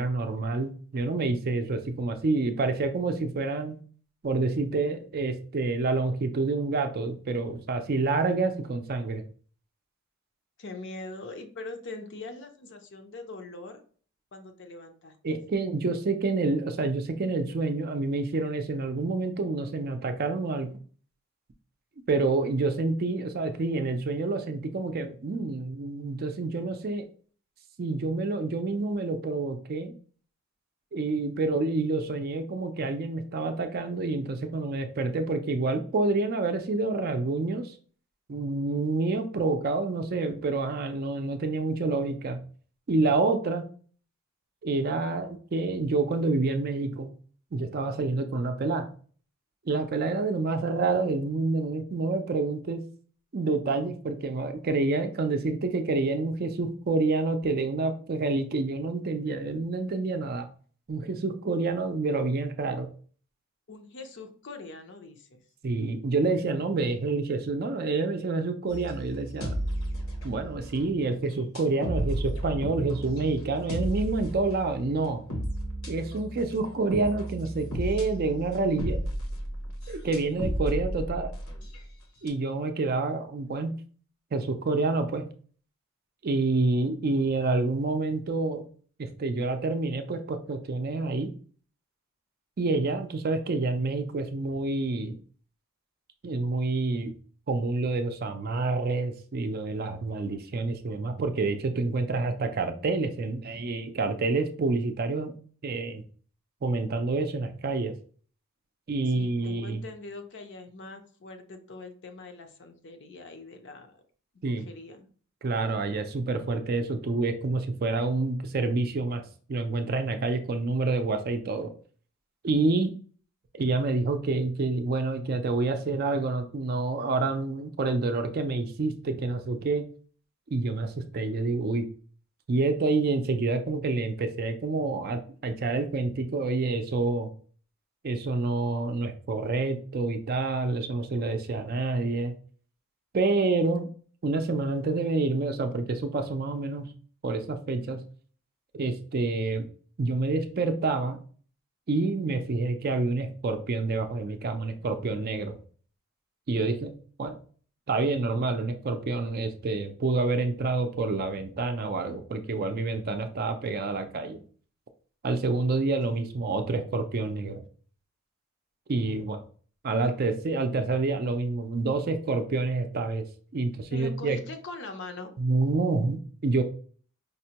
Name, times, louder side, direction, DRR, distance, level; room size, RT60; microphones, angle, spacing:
voice 1, 0.0-3.8 4.2-9.2 15.2-20.7 22.1-27.1 27.8-29.9 30.9-37.7 38.3-42.4 42.9-43.6 44.6-47.1 47.5-48.9 49.7-52.8 53.3-60.5 60.9-62.9 65.6-69.5 70.2-75.2 75.9-79.0 79.9-81.3 82.2-83.7 84.3-85.2 86.2-88.6 89.0-91.3 92.6-95.2 96.2-97.1 97.5-105.3 105.6-106.0 106.6-107.9 108.9-109.8 114.4-114.6 115.4-119.2 119.5-121.7 122.4-122.9 123.5-129.8 130.5-131.9 132.5-137.3 138.0-142.3 143.1-143.9 144.2-146.9 147.2-148.0 148.8-149.7 150.0-151.2 151.9-155.6 156.5-157.4 157.9-164.4 165.2-167.6 168.9-169.4 169.8-173.2 173.5-174.4 175.4-176.6, right 3 dB, 40° right, 7 dB, 0.4 m, -28 dB
voice 2, 10.6-13.8 14.3-15.4 63.7-65.4 109.1-114.0 114.4-115.1 166.1-166.2 173.9-175.3, left 3 dB, 50° left, 6 dB, 0.6 m, -42 dB
sound 1, 68.7-71.0 71.5-81.8 82.3-82.4, right 1 dB, 70° left, 0.9 m, -34 dB
5.2 x 2.1 x 2.8 m, 0.42 s
head